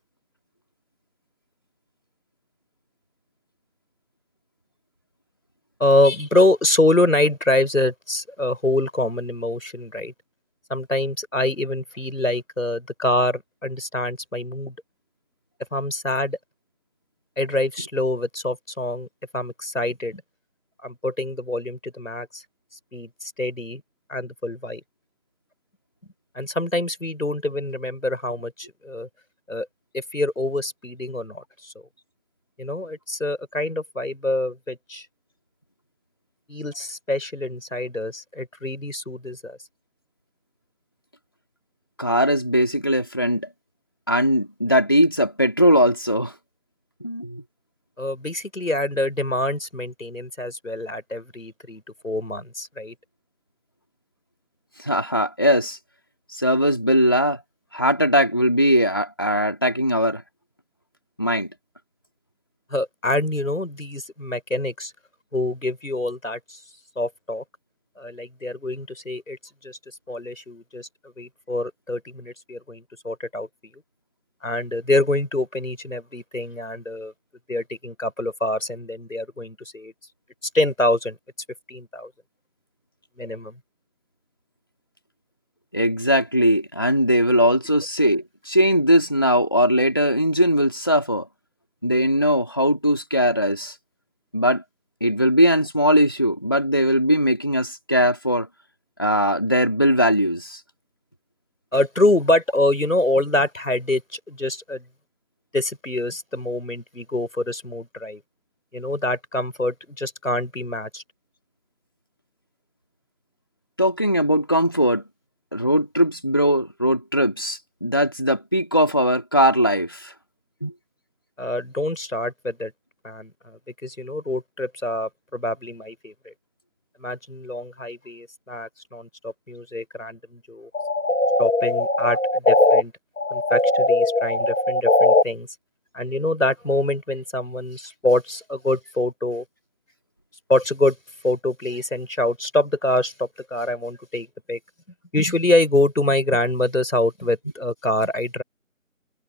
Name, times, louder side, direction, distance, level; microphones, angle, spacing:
voice 1, 5.8-10.1 10.7-14.8 15.7-16.4 17.4-19.1 19.3-20.2 20.8-22.4 22.9-23.8 24.1-24.8 26.4-29.1 29.5-29.7 29.9-31.7 32.6-35.1 36.5-39.6 48.0-52.9 62.7-64.9 65.3-66.6 67.0-67.4 68.0-69.8 70.1-70.9 71.2-73.5 74.4-77.1 77.5-79.9 80.5-81.2 81.7-82.1 83.2-83.6 101.7-104.9 105.5-108.2 108.7-111.0 121.4-122.7 123.0-126.3 127.0-130.7 131.4-132.9 133.3-135.5 135.9-139.4 140.5-141.0 141.2-144.6 145.1-148.4, left 1 dB, 70° left, 5.2 m, -25 dB
voice 2, 42.0-43.5 44.1-46.3 47.0-47.4 54.8-55.8 56.3-57.4 57.7-60.2 61.2-61.5 85.7-91.3 91.8-93.7 94.3-94.6 95.0-98.5 99.0-100.6 113.8-115.0 115.5-120.1 120.6-120.7, equal, 15° left, 3.2 m, -20 dB
sound 1, 130.7-132.8 133.2-135.2, left 2 dB, 90° left, 1.6 m, -19 dB
figure-of-eight pair, 180°, 41 cm